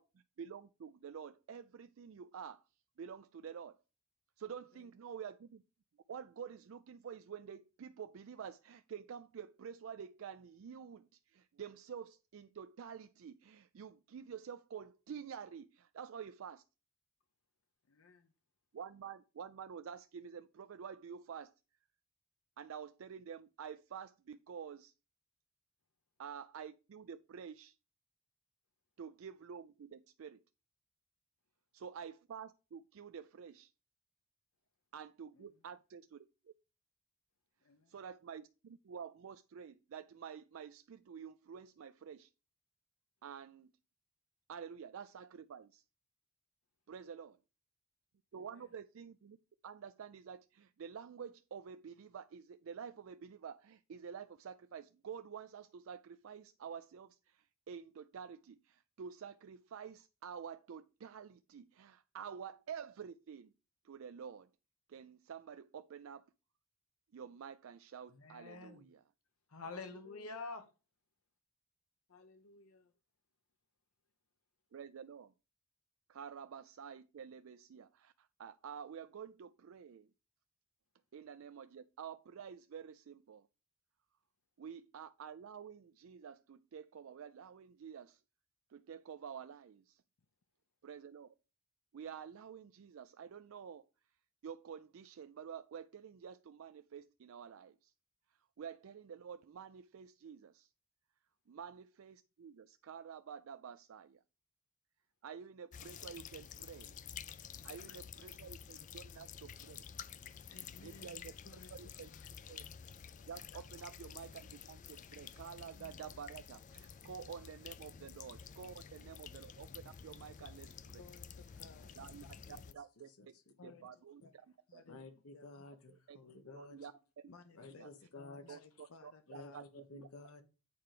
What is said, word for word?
belongs to the Lord. Everything you are belongs to the Lord. So don't think, no, we are giving. What God is looking for is when the people, believers, can come to a place where they can yield themselves in totality. You give yourself continually. That's why we fast. Amen. One man, one man was asking me, he said, Prophet, why do you fast? And I was telling them, I fast because uh, I kill the flesh to give room to the spirit. So I fast to kill the flesh and to give access to the spirit, so that my spirit will have more strength, that my, my spirit will influence my flesh. And hallelujah, that's sacrifice. Praise the Lord. So one of the things you need to understand is that the language of a believer is the life of a believer is a life of sacrifice. God wants us to sacrifice ourselves in totality, to sacrifice our totality, our everything to the Lord. Can somebody open up your mic and shout, Amen. Hallelujah. Hallelujah. Hallelujah. Praise the Lord. Karabasai telebesia. Uh, uh, we are going to pray in the name of Jesus. Our prayer is very simple. We are allowing Jesus to take over. We are allowing Jesus to take over our lives. Praise the Lord. We are allowing Jesus. I don't know your condition, but we're, we're telling Jesus to manifest in our lives. We are telling the Lord, manifest Jesus. Manifest Jesus. Karabadabasaya. Are you in a place where you can pray? Are you in a place where you can join us to pray? If you are in a place where you can pray, just open up your mic and begin to pray. Kala gada barata. Call on the name of the Lord. Call on the name of the Lord. Open up your mic and let's pray. Mighty God, Holy God, righteous God, Father, God,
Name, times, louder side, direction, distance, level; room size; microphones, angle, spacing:
voice 1, 0.0-2.6 3.0-3.8 4.4-5.6 6.1-16.6 18.7-21.5 22.6-24.9 26.2-27.7 29.0-30.4 31.7-33.7 34.9-36.2 36.5-36.6 37.9-42.3 43.2-43.7 44.5-45.8 46.9-47.4 48.3-49.4 49.6-63.5 63.8-64.5 64.9-66.3 67.1-69.0 74.7-75.3 76.1-80.1 81.1-83.5 84.6-88.2 88.7-90.0 90.8-91.3 91.9-93.9 94.4-97.9 98.6-100.7 101.5-104.2 105.2-107.0 107.6-109.8 110.8-111.3 111.8-112.1 112.5-112.6 113.3-121.0 122.0-122.2 122.7-123.3 123.6-124.2 124.7-124.8 126.1-126.2 126.5-126.9 127.8-127.9 128.5-129.1 129.5-129.6 129.9-130.1, right 7 dB, 65° right, 0.4 m, -49 dB
voice 2, 17.9-18.3 35.3-35.6 37.6-37.9 48.3-48.7 69.6-70.7 72.1-72.9 107.5-108.0 109.5-109.7 110.2-112.3 113.5-113.6 117.9-118.1 118.6-118.8 121.0-122.3 123.6-124.3 124.7-125.0 125.3-125.6 127.3-129.6, left 4 dB, 65° left, 0.7 m, -60 dB
voice 3, 68.1-68.8 69.5-70.6 123.2-123.7 124.9-126.9 127.6-128.4 129.3-130.4, left 3 dB, 85° left, 1.3 m, -50 dB
sound 1, 105.7-122.7, left 7 dB, 35° left, 0.4 m, -51 dB
8.6 x 4.4 x 5.0 m
head